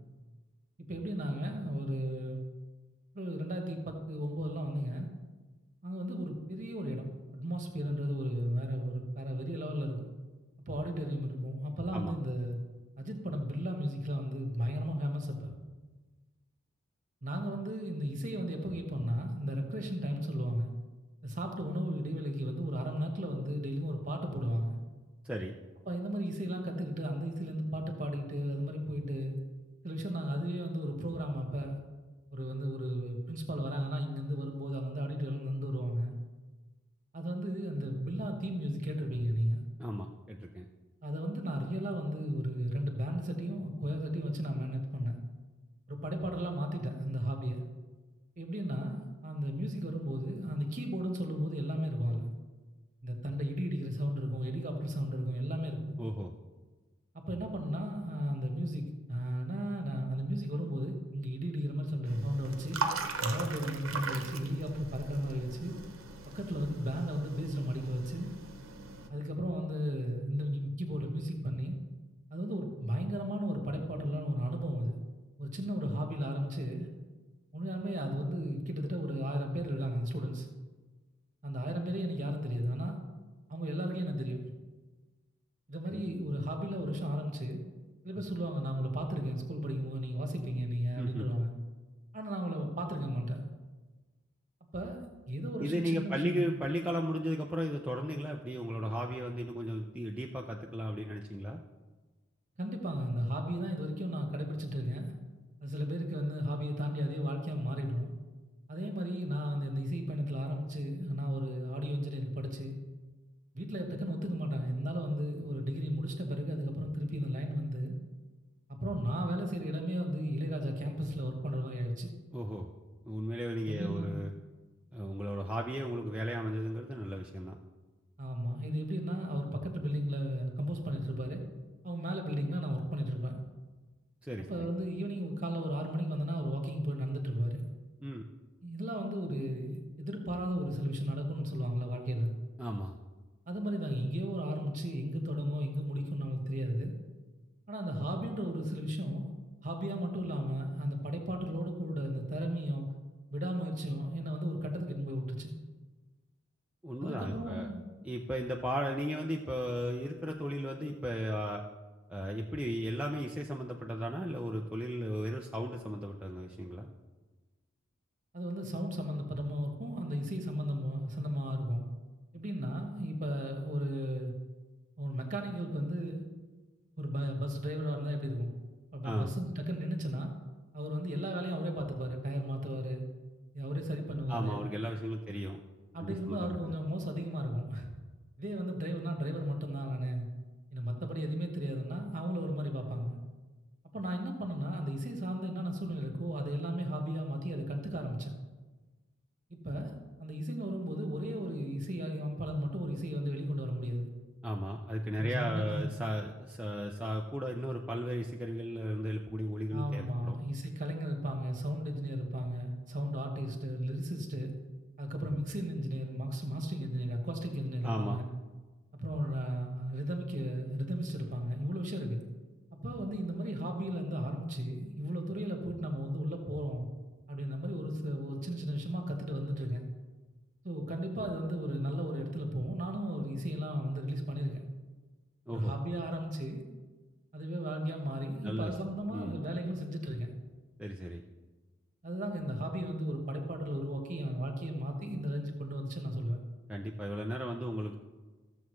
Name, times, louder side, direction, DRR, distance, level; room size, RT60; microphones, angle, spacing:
voice 1, 0.9-2.4 3.1-5.1 5.8-10.1 10.7-12.6 13.0-15.5 17.2-20.7 21.2-24.8 25.9-29.4 29.8-31.8 32.3-36.1 37.1-39.6 41.0-45.2 45.9-47.6 48.4-52.3 53.0-56.0 57.1-62.8 63.2-65.7 66.3-68.3 69.1-71.8 72.3-75.0 75.4-76.9 77.5-80.5 81.4-83.0 83.5-84.5 85.7-87.6 88.0-91.5 92.1-93.5 94.7-96.5 102.6-105.1 105.6-108.1 108.7-112.8 113.5-118.0 118.8-122.1 123.7-124.2 128.2-131.4 131.8-133.4 134.4-137.6 138.6-142.3 143.5-146.9 147.7-149.3 149.6-152.9 153.3-155.5 157.0-157.8 168.3-171.8 172.3-174.3 175.0-176.2 177.0-178.5 178.9-180.3 180.7-183.0 183.5-184.6 185.3-185.4 185.9-187.9 188.4-190.3 190.7-193.2 193.9-198.3 199.5-204.1 205.2-205.9 209.7-214.5 215.0-218.3 219.0-222.2 222.8-226.9 227.3-229.8 230.6-234.7 235.5-236.6 237.3-240.3 242.0-246.4, equal, 40° right, 4 dB, 1.2 m, -35 dB
voice 2, 39.8-40.7 56.0-56.3 85.9-86.0 91.0-91.3 95.6-101.6 122.3-122.7 123.0-124.3 124.9-127.6 134.2-134.7 138.0-138.2 142.6-143.0 156.8-157.7 158.0-161.6 162.1-166.9 179.0-179.3 184.3-185.6 186.0-186.5 204.4-210.4 217.8-218.2 235.5-235.7 238.4-238.8 239.1-239.4 240.8-241.2 246.7-247.9, equal, 5° right, -1 dB, 0.4 m, -36 dB
sound 1, 62.1-69.1, right 4 dB, 80° right, 0.9 m, -40 dB
14.0 x 7.1 x 3.2 m, 1.3 s
head